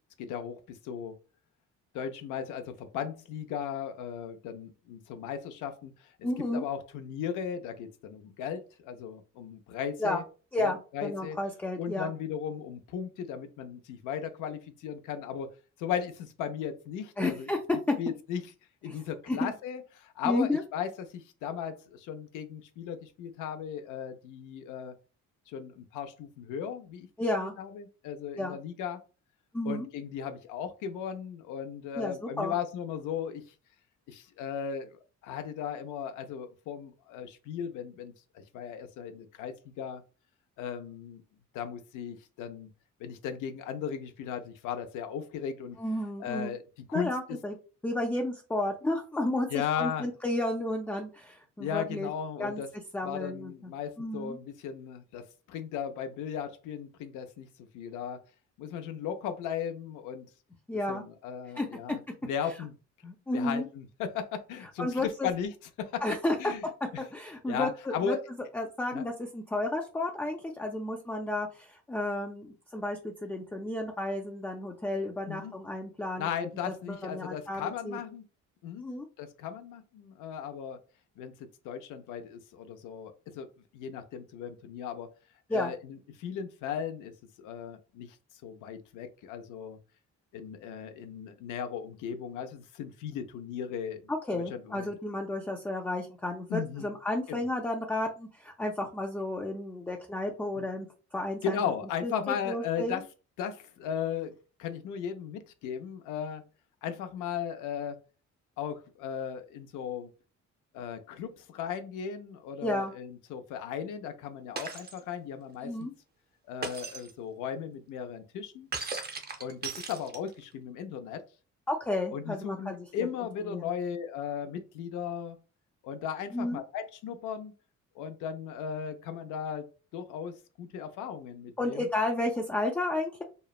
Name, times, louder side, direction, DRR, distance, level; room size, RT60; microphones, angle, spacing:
voice 1, 0.2-1.1 1.9-6.1 6.5-10.2 10.6-11.4 11.8-15.5 15.8-17.5 18.0-18.4 18.8-24.9 25.5-27.1 27.4-29.0 29.6-33.4 34.1-40.0 40.6-41.2 41.5-42.7 43.0-45.8 46.2-47.4 49.5-50.1 51.6-52.7 53.0-58.2 58.6-60.3 60.9-62.7 63.3-66.0 66.4-66.6 66.9-67.1 67.5-68.2 68.9-69.0 75.3-75.5 76.2-78.2 78.6-78.8 79.2-80.8 81.2-85.1 85.5-87.1 87.4-88.2 88.4-89.8 90.3-94.0 94.3-94.9 96.5-96.9 97.3-97.5 100.5-100.7 101.4-103.0 103.4-106.4 106.8-108.0 108.6-110.1 110.7-115.9 116.5-118.7 119.4-121.2 122.1-125.4 125.8-127.5 128.0-129.7 129.9-131.9, left 8 dB, 85° left, 7 dB, 0.5 m, -36 dB
voice 2, 6.2-6.6 10.0-10.2 10.5-12.1 17.2-17.8 18.9-19.0 19.3-19.5 20.2-20.6 27.2-27.5 28.4-28.6 29.5-29.9 31.9-32.5 45.8-46.5 46.9-47.6 47.8-49.5 49.8-52.1 52.4-52.6 52.9-53.7 54.0-54.4 60.7-61.0 61.6-62.0 63.0-63.7 64.8-65.3 66.0-66.5 67.0-68.2 68.5-76.3 76.8-78.0 78.8-79.1 85.5-85.7 94.1-100.9 101.1-101.6 102.0-102.1 102.5-103.0 112.6-112.9 115.6-115.9 121.7-123.1 123.5-123.7 126.3-126.6 131.6-133.2, left 1 dB, 5° left, 1 dB, 0.3 m, -32 dB
Shatter, 114.6-115.0 116.6-117.1 118.7-120.4, right 4 dB, 30° right, 0.6 m, -37 dB
3.0 x 2.0 x 2.3 m, 0.34 s
cardioid pair, 90°, 30 cm